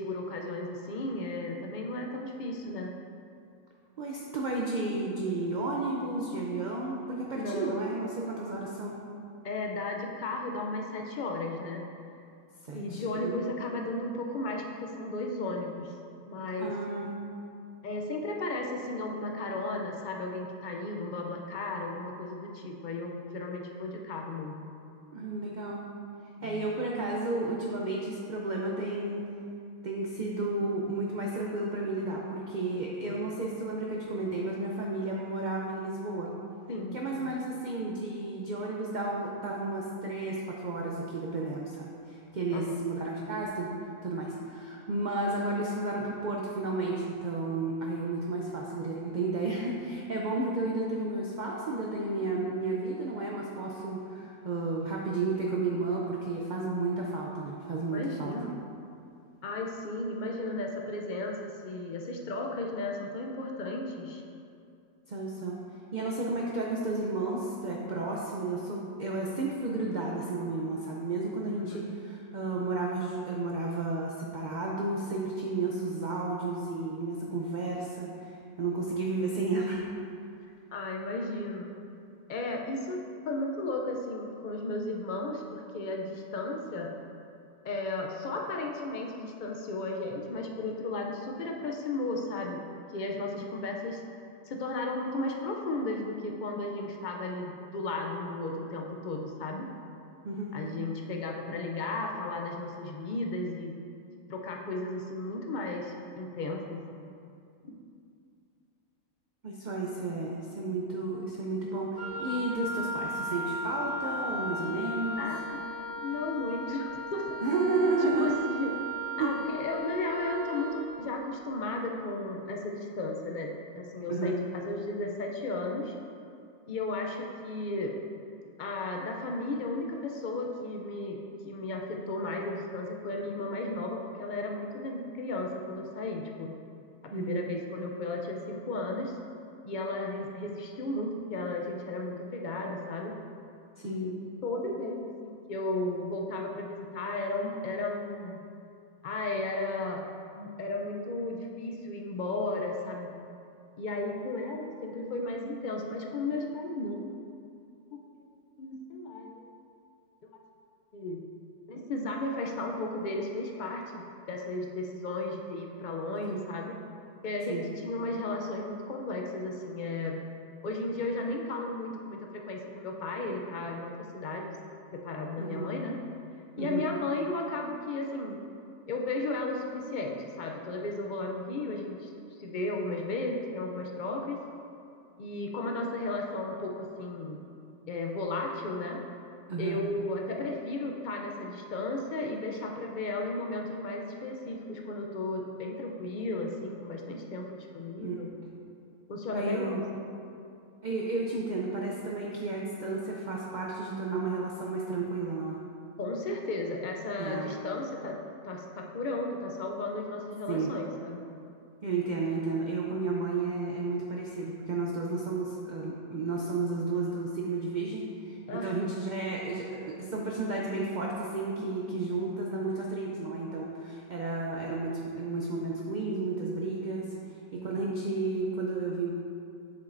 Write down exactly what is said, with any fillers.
Por ocasiões assim, eh, também não é tão difícil, né. Pois, tu vai de de ônibus, de avião? Porque é pertinho, não é? Não Não. sei quantas horas são. É, dá de carro dá umas sete horas, né. E de sete. ônibus acaba dando um pouco mais, porque são dois ônibus. Mas, Ah. eh, sempre aparece, assim, alguma carona, sabe, alguém que tá indo, um BlaBlaCar, alguma coisa do tipo, aí eu geralmente vou de carro mesmo. Ah, legal. É, e eu por acaso, ultimamente, esse problema tem tem sido muito mais tranquilo pra mim lidar, porque eu não sei se tu lembra que eu te comentei, mas minha família morava em Lisboa, Sim. que é mais ou menos assim, de de ônibus dava dava umas três, quatro horas aqui, dependendo, sabe. Porque eles Aham. mudaram de casa, tudo tudo mais. Mas agora eles se mudaram para o Porto finalmente, então aí é muito mais fácil, né, não tem ideia. É bom porque eu ainda tenho meu espaço, ainda tenho minha minha vida, não é, mas posso, hã, rapidinho ter com a minha irmã, porque faz muita falta, né, faz muita falta. Imagino. Ai, sim, imagino, né, essa presença, esse essas trocas, né, são tão importantes. São, são. E eu não sei como é que tu é com os teus irmãos, se tu é próximo, eu sou eu eu sempre fui grudada, assim, com a minha irmã, sabe, mesmo quando a gente, hã, morava ju morava separado, sempre tinha imensos áudios e imensa conversa, eu não conseguia viver sem ela. Ah, imagino. É, isso foi muito louco, assim, com os meus irmãos, porque a distância, eh, só aparentemente distanciou a gente, mas por outro lado super aproximou, sabe, porque as nossas conversas se tornaram muito mais profundas do que quando a gente estava ali do lado um do outro o tempo todo, sabe. A Uhum. gente pegava pra ligar, falar das nossas vidas e trocar coisas, assim, muito mais intensas. Olha só, isso é isso é muito isso é muito bom. E dos teus pais, tu sente falta ou mais ou menos? Ah, não muito. Tipo assim ah, porque eu na real eu tô muito já acostumada com essa distância, né. Assim, eu saí de Aham. casa aos dezessete anos, e eu acho que, ah, da família, a única pessoa que me que me afetou mais a distância foi a minha irmã mais nova, porque ela era muito nen criança quando eu saí, tipo, a primeira Uhum. vez quando eu fui ela tinha cinco anos, e ela res resistiu muito, porque ela a gente era muito apegada, sabe. Sim. E toda vez, assim, que eu voltava pra visitar era um era um ai, era era muito difícil ir embora, sabe. E aí com ela sempre foi mais intenso, mas com meus pais não, porque, assim, sei lá, eu eu acho que precisar me afastar um pouco deles fez parte dessas decisões de ter ido pra longe, Sim. sabe. Porque a gente Sim. tinha umas relações muito complexas, assim, eh, hoje em dia eu já nem falo muito com muita frequência com meu pai, ele tá em outra cidade, separado da minha Uhum. mãe, né. E a minha Uhum. mãe eu acabo que, assim, eu vejo ela o suficiente, sabe. Toda vez eu vou lá no Rio, a gente se vê algumas vezes, tem algumas trocas, e como a nossa relação é um pouco, assim, eh, volátil, né, Aham. eu até prefiro estar nessa distância e deixar pra ver ela em momentos mais específicos, quando eu tô bem tranquila, assim, com bastante tempo disponível. Hum. Funciona É, melhor, eu assim. eu eu te entendo, parece também que a distância faz parte de tornar uma relação mais tranquila, não é? Com certeza, essa É. distância tá tá tá curando, tá salvando as nossas Sim. relações, sabe. Eu entendo, eu entendo. Eu com a minha mãe é é muito parecido, porque nós duas nós somos, hã, nós somos as duas do signo de Virgem, então a Aham. gente já é já são personalidades bem fortes, assim, que que juntas dá muitos atritos, não é. Então era era muitos eram muitos momentos ruins, muitas brigas, e quando a gente quando eu vim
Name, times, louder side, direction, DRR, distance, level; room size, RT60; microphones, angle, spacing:
voice 1, 0.0-2.9 7.3-7.7 9.4-11.8 12.7-15.9 16.2-16.8 17.8-24.7 26.4-26.7 36.7-37.3 42.5-42.8 57.9-58.5 59.4-64.2 71.6-71.9 80.7-81.7 82.3-86.9 87.6-94.0 94.5-99.7 100.5-103.8 104.3-107.1 115.2-115.6 116.0-117.3 118.0-118.8 119.2-125.9 126.7-128.0 128.6-136.5 137.0-139.2 139.6-143.1 143.8-144.1 144.4-148.4 149.0-150.0 150.4-153.2 153.8-157.1 157.9-158.0 158.6-159.5 160.2-160.3 160.9-161.2 161.7-166.7 167.2-170.2 170.6-174.6 174.9-176.0 176.6-178.4 178.9-182.1 182.4-184.4 185.2-187.4 187.9-189.0 189.6-198.3 199.1-199.7 206.0-208.2 208.4-211.2 218.5-218.8 227.4-227.6, left 2 dB, 80° left, 1 dB, 0.4 m, -34 dB
voice 2, 4.0-9.0 12.7-13.3 16.6-17.1 25.1-25.8 26.4-29.2 29.8-36.3 36.9-58.3 65.1-65.6 65.9-79.9 93.3-93.4 100.2-100.5 109.4-115.2 117.4-118.3 119.2-119.3 124.1-124.4 137.1-137.4 140.1-140.2 143.8-144.0 166.3-166.4 167.5-167.7 175.4-175.7 176.6-176.8 189.5-189.8 198.0-198.2 199.3-199.8 200.8-205.6 207.2-207.5 210.5-210.7 211.8-227.1 227.5-229.1, right 3 dB, 55° right, -2 dB, 0.5 m, -32 dB
Wind instrument woodwind instrument, 112.0-120.8, right 1 dB, 25° left, 1.2 m, -36 dB
7.7 x 7.2 x 2.6 m, 2.5 s
omnidirectional pair, 1.5 m